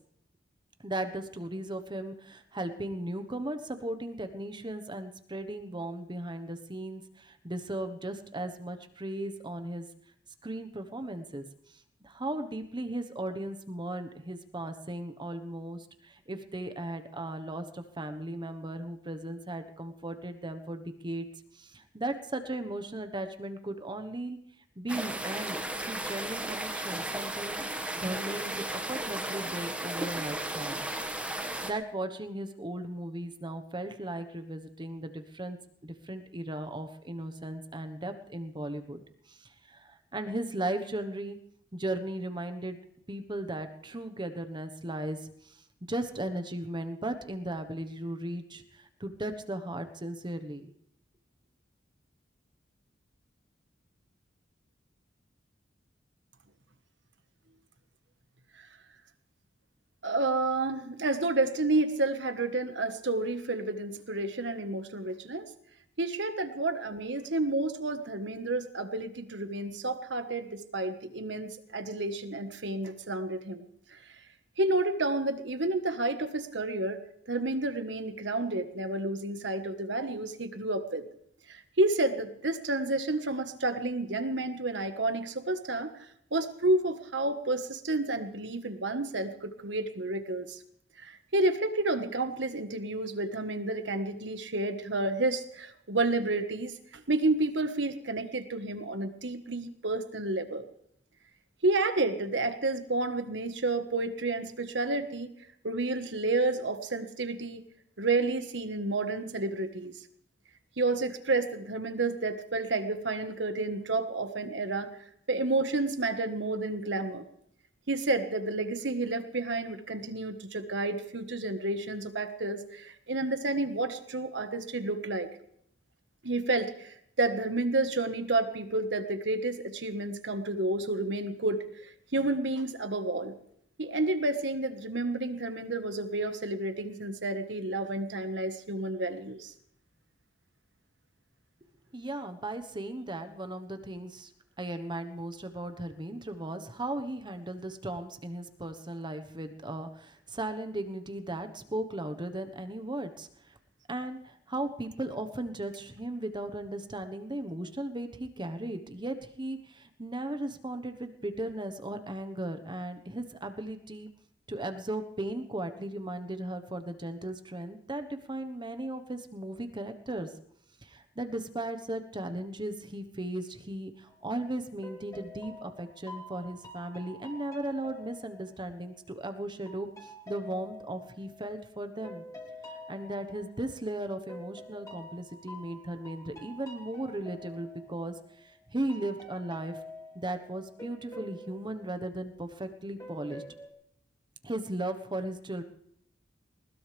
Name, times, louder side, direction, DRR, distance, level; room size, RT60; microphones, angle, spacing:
voice 1, 0.8-9.9 10.4-21.3 21.5-24.4 24.8-27.6 28.0-30.8 31.2-35.6 35.8-39.0 39.3-41.4 41.7-42.8 43.1-45.6 45.9-50.7 141.9-144.3 144.6-153.6 153.9-164.1 164.5-170.3 170.8-182.2 182.7-189.8 190.1-193.4 194.4-195.6, right 1 dB, 25° right, 9 dB, 1.2 m, -37 dB
sound 1, 24.9-31.7, right 1 dB, 5° right, 1.6 m, -35 dB
voice 2, 60.0-65.5 66.0-73.6 73.9-74.0 74.6-77.0 77.3-81.0 81.5-86.0 86.3-90.6 91.0-100.6 101.6-105.3 105.6-107.6 108.0-110.0 110.8-114.9 115.3-117.3 117.9-125.3 126.2-133.3 133.8-139.5, right 2 dB, 70° right, 8 dB, 1.5 m, -30 dB
sound 2, 174.1-174.4 174.8-179.1 179.7-183.9 184.3-188.5 188.9-192.6 193.0-193.7, left 1 dB, 20° left, 3.3 m, -48 dB
20.5 x 19.5 x 3.5 m, 0.70 s
head